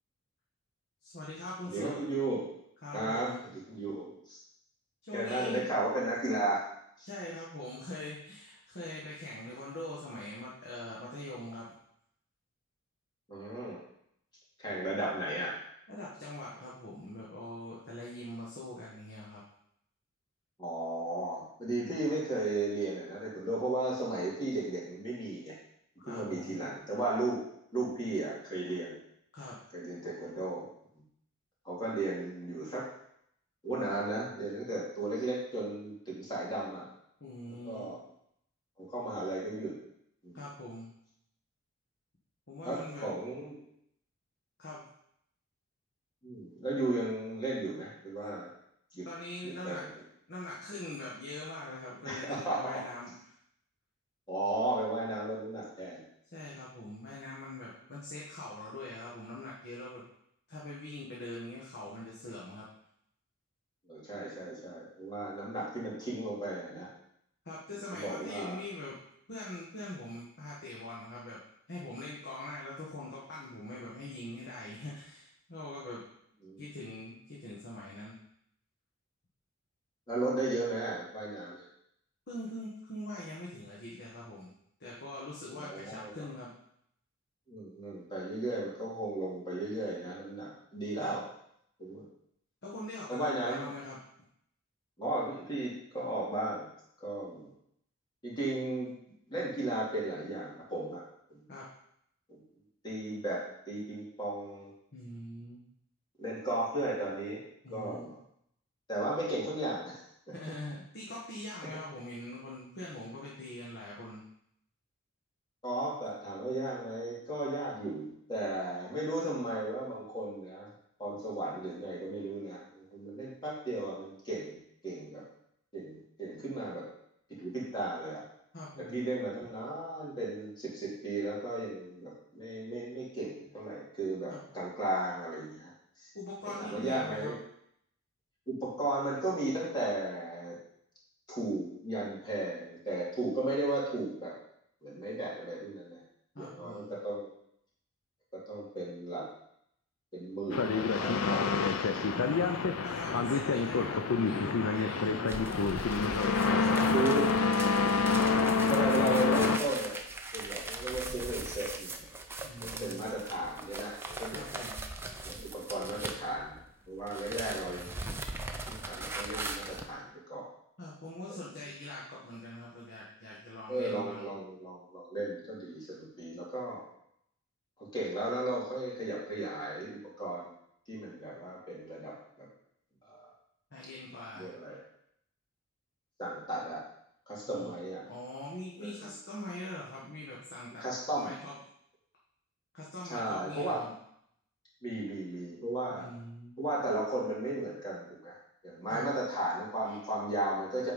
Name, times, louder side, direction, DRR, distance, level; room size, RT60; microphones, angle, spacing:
voice 1, 1.0-2.0 2.8-3.4 5.0-5.7 7.0-11.7 15.9-19.4 26.1-26.6 29.3-29.6 37.2-37.9 40.3-40.9 42.5-43.1 44.6-44.8 49.0-49.8 50.3-53.1 56.3-60.0 60.5-62.6 67.4-69.0 69.3-71.4 71.7-76.0 76.6-78.2 82.3-84.5 84.8-86.5 91.0-91.2 92.6-94.0 101.5-101.7 104.9-105.6 107.6-108.1 110.3-114.2 128.5-129.0 134.3-134.4 136.1-137.4 146.3-146.9 151.2-155.4 162.4-163.1 164.3-164.8 170.8-174.2 183.7-184.5 187.5-187.8 188.0-190.8 191.1-191.5 192.7-193.9 195.9-196.6 198.9-199.1 199.8-200.0, left 1 dB, 55° left, -5 dB, 1.5 m, -43 dB
voice 2, 1.7-2.5 2.9-4.4 5.1-6.6 7.0-7.1 13.3-13.8 14.6-15.5 20.6-25.5 26.0-27.4 27.7-28.9 29.7-30.7 31.6-32.8 33.6-36.9 37.6-38.0 38.8-39.7 40.2-40.4 42.6-43.5 46.2-48.5 48.9-49.1 49.4-49.9 52.0-52.8 54.3-56.0 63.9-66.9 67.9-68.6 76.4-76.6 80.1-81.7 85.5-86.1 87.5-91.2 91.8-92.0 93.1-93.7 95.0-96.7 97.0-97.5 98.2-98.9 99.3-101.0 101.3-101.4 102.3-102.4 102.8-104.7 106.2-107.4 107.7-108.2 108.9-110.0 110.3-110.4 115.6-120.7 121.0-125.2 125.7-126.9 127.4-128.2 128.9-135.7 136.0-136.1 136.6-137.3 138.5-140.6 141.3-144.3 144.8-146.0 146.4-147.3 148.3-149.3 150.1-151.6 151.9-152.3 156.4-157.3 158.2-162.1 162.6-164.5 165.2-166.6 166.9-168.0 168.7-170.5 173.7-176.8 177.8-180.5 180.9-182.5 183.0-183.3 184.3-184.8 186.2-186.8 187.3-188.0 188.8-189.1 190.8-191.4 193.0-193.8 194.8-196.1 196.6-198.3 198.6-200.9, right 2 dB, 20° left, -6 dB, 2.9 m, -35 dB
sound 1, 150.5-159.6, left 4 dB, 90° left, 0.5 m, -28 dB
sound 2, 155.3-166.7 167.0-169.9, right 2 dB, 10° right, 0.6 m, -41 dB
8.3 x 4.6 x 5.4 m, 0.72 s
head